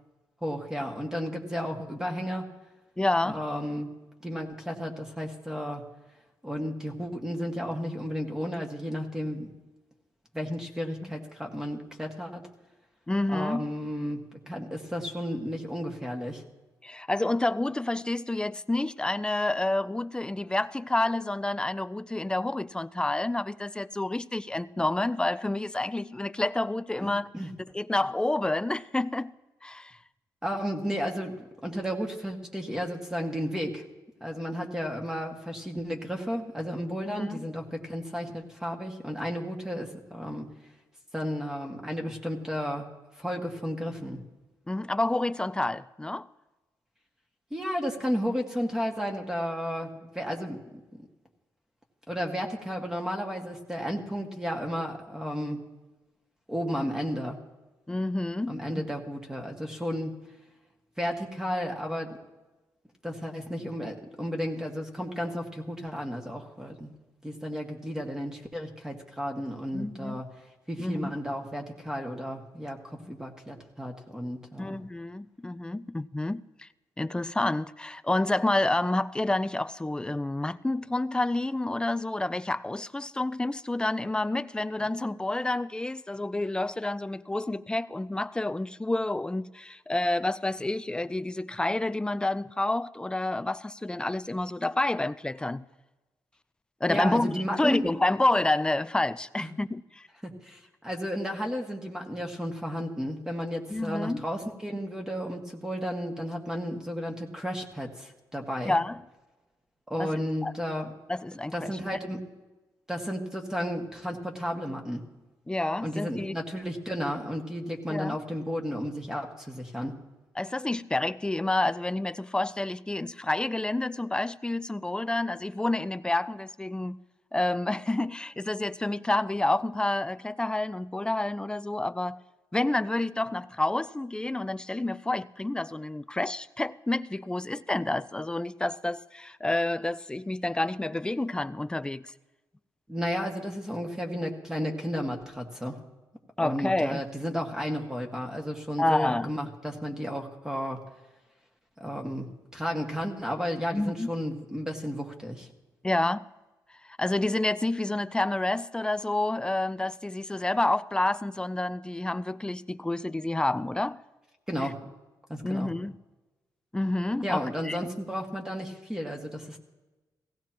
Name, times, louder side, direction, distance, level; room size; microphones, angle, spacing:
voice 1, 0.4-2.5 3.2-3.9 4.2-5.8 6.4-9.5 10.3-12.4 13.3-16.4 27.0-27.5 30.4-31.4 31.6-33.8 34.2-40.5 41.1-42.9 43.2-44.2 47.5-51.0 52.1-55.6 56.5-57.4 58.5-60.2 61.0-62.2 63.0-66.9 67.2-70.3 70.7-74.8 96.9-97.9 99.4-99.5 100.2-108.8 109.9-110.9 111.5-112.2 112.9-115.0 115.8-119.9 142.9-145.8 146.4-150.8 151.8-155.5 164.5-164.7 165.3-165.7 167.2-169.6, equal, 10° right, 1.9 m, -33 dB
voice 2, 3.0-3.4 13.1-13.7 16.8-27.3 27.7-29.3 29.6-30.0 37.0-37.5 44.7-46.3 57.9-58.8 69.7-70.2 70.8-71.1 73.0-73.1 74.6-76.7 77.0-95.6 96.8-100.0 103.7-104.2 108.6-109.0 110.0-110.1 110.4-110.5 111.1-111.8 115.5-116.3 117.9-118.2 120.4-127.0 127.3-132.2 132.5-142.1 146.4-147.0 148.8-149.3 153.7-154.1 155.8-156.3 157.0-164.0 164.6-164.7 165.4-165.9 166.7-167.8, left 2 dB, 10° left, 0.4 m, -29 dB
18.0 x 16.0 x 3.0 m
cardioid pair, 90°, 7 cm